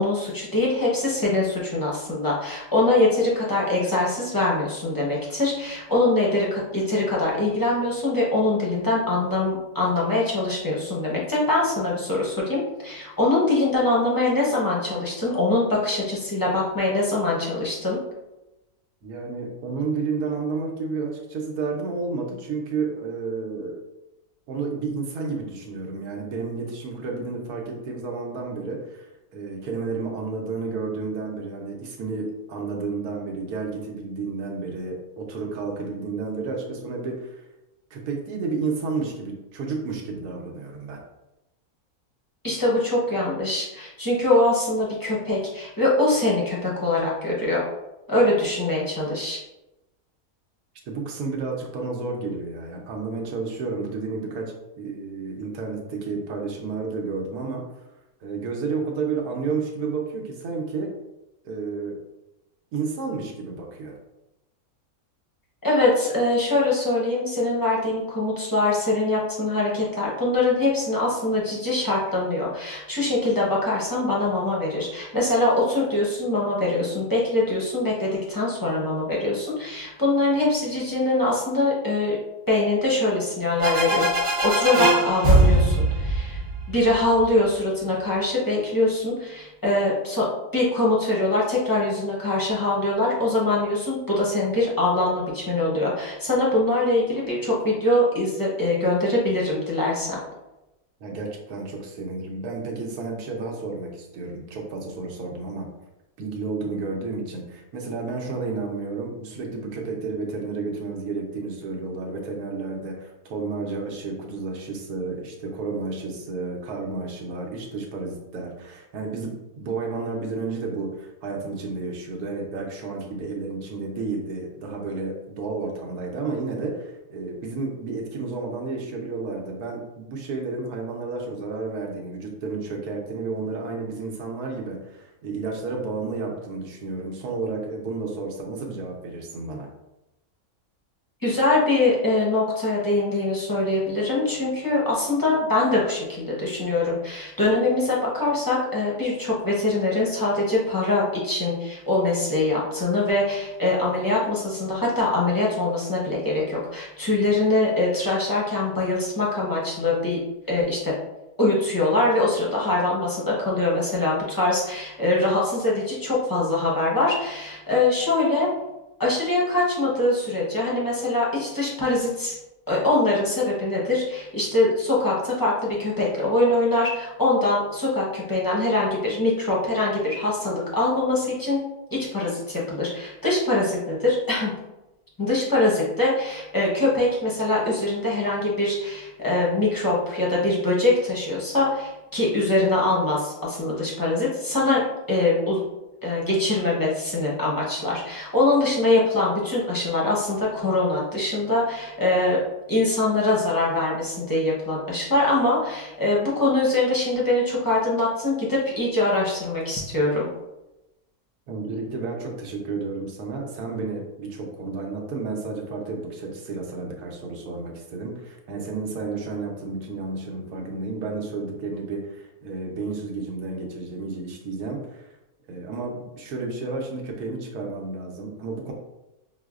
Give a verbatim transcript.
Onun suçu değil, hepsi senin suçun aslında. Ona yeteri kadar egzersiz vermiyorsun demektir. Onunla yeteri, yeteri kadar ilgilenmiyorsun ve onun dilinden anlam, anlamaya çalışmıyorsun demektir. Ben sana bir soru sorayım. Onun dilinden anlamaya ne zaman çalıştın? Onun bakış açısıyla bakmaya ne zaman çalıştın? Yani onun dilinden anlamak gibi açıkçası derdim olmadı. Çünkü e, onu bir insan gibi düşünüyorum. Yani benim iletişim kurabildiğini fark ettiğim zamandan beri, e, kelimelerimi anladığını gördüğümden beri, yani ismini anladığından beri, gel giti bildiğinden beri, oturup kalkabildiğinden beri açıkçası ona bir köpek değil de bir insanmış gibi, çocukmuş gibi davranıyorum ben. İşte bu çok yanlış. Çünkü o aslında bir köpek ve o seni köpek olarak görüyor. Öyle düşünmeye çalış. İşte bu kısım birazcık bana zor geliyor ya. Yani anlamaya çalışıyorum. Bu dediğim birkaç e, internetteki paylaşımlarda da gördüm ama e, gözleri o kadar böyle anlıyormuş gibi bakıyor ki sanki e, insanmış gibi bakıyor. Evet, e, şöyle söyleyeyim, senin verdiğin komutlar, senin yaptığın hareketler, bunların hepsini aslında cici şartlanıyor. Şu şekilde bakarsan bana mama verir. Mesela otur diyorsun, mama veriyorsun. Bekle diyorsun, bekledikten sonra mama veriyorsun. Bunların hepsi cicinin aslında e, beyninde şöyle sinyaller veriyor. Oturarak avlanıyorsun. Biri havlıyor suratına karşı, bekliyorsun. Ee, so- bir komut veriyorlar, tekrar yüzüne karşı havlıyorlar. O zaman diyorsun bu da senin bir avlanma biçimin oluyor. Sana bunlarla ilgili birçok video izle, e, gönderebilirim dilersen. Ya gerçekten çok sevinirim. Ben peki sana bir şey daha sormak istiyorum. Çok fazla soru sordum ama bilgili olduğunu gördüğüm için. Mesela ben şuna da inanmıyorum. Sürekli bu köpekleri veterinere götürmemiz gerektiğini söylüyorlar. Veterinerler de tonlarca aşı, kuduz aşısı, işte korona aşısı, karma aşılar, iç dış parazitler. Yani biz bu hayvanlar bizden önce de bu hayatın içinde yaşıyordu. Evet, belki şu anki gibi evlerin içinde değildi. Daha böyle doğal ortamdaydı ama yine de e, bizim bir etkimiz olmadan da yaşayabiliyorlardı. Ben bu şeylerin hayvanlara daha çok zarar verdiğini, vücutlarını çökerttiğini ve onları aynı biz insanlar gibi e, ilaçlara bağımlı yaptığını düşünüyorum. Son olarak e, bunu da sorsam nasıl bir cevap verirsin bana? Güzel bir e, noktaya değindiğini söyleyebilirim. Çünkü aslında ben de bu şekilde düşünüyorum. Dönemimize bakarsak e, birçok veterinerin sadece para için o mesleği yaptığını ve e, ameliyat masasında hatta ameliyat olmasına bile gerek yok. Tüylerini e, tıraşlarken bayıltmak amaçlı bir e, işte uyutuyorlar ve o sırada hayvan masada kalıyor. Mesela bu tarz e, rahatsız edici çok fazla haber var. E, şöyle aşırıya kaçmadığı sürece hani mesela iç dış parazit e, onların sebebi nedir? İşte sokakta farklı bir köpekle oyun oynar. Ondan sokak köpeğinden herhangi bir mikrop, herhangi bir hastalık almaması için iç parazit yapılır. Dış parazit nedir? Dış parazitte e, köpek mesela üzerinde herhangi bir e, mikrop ya da bir böcek taşıyorsa ki üzerine almaz aslında dış parazit sana e, u- e, geçirmemesini amaçlar. Onun dışında yapılan bütün aşılar aslında korona dışında e, insanlara zarar vermesin diye yapılan aşılar ama e, bu konu üzerinde şimdi beni çok aydınlattın gidip iyice araştırmak istiyorum. Öncelikle ben çok teşekkür ediyorum sana. Sen beni birçok konuda anlattın. Ben sadece farklı bir bakış açısıyla sana birkaç soru sormak istedim. Yani senin sayende şu an yaptığım bütün yanlışların farkındayım. Ben de söylediklerini bir e, beyin süzgecimden geçireceğim, iyice işleyeceğim. E, ama şöyle bir şey var, şimdi köpeğimi çıkarmam lazım. Ama bu konu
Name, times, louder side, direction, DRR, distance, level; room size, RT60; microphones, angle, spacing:
voice 1, 0.0-18.0 42.4-47.6 48.1-49.4 65.6-82.2 82.5-84.1 84.4-86.4 86.7-90.3 90.5-100.2 141.2-160.2 160.5-160.9 161.4-168.5 169.0-172.4 172.7-181.6 181.9-184.5 185.2-194.8 195.1-195.6 196.0-202.4 202.7-210.3, left 2 dB, 25° left, -5 dB, 0.4 m, -23 dB
voice 2, 19.0-23.8 24.5-37.4 37.9-41.0 50.9-57.7 58.2-60.9 61.4-62.0 62.7-64.0 101.0-105.7 106.2-139.7 211.5-225.1 225.5-228.7, right 4 dB, 90° right, 1 dB, 1.2 m, -31 dB
sound 1, 83.6-87.2, right 2 dB, 45° right, 1.0 m, -21 dB
5.3 x 2.1 x 2.4 m, 0.96 s
omnidirectional pair, 1.6 m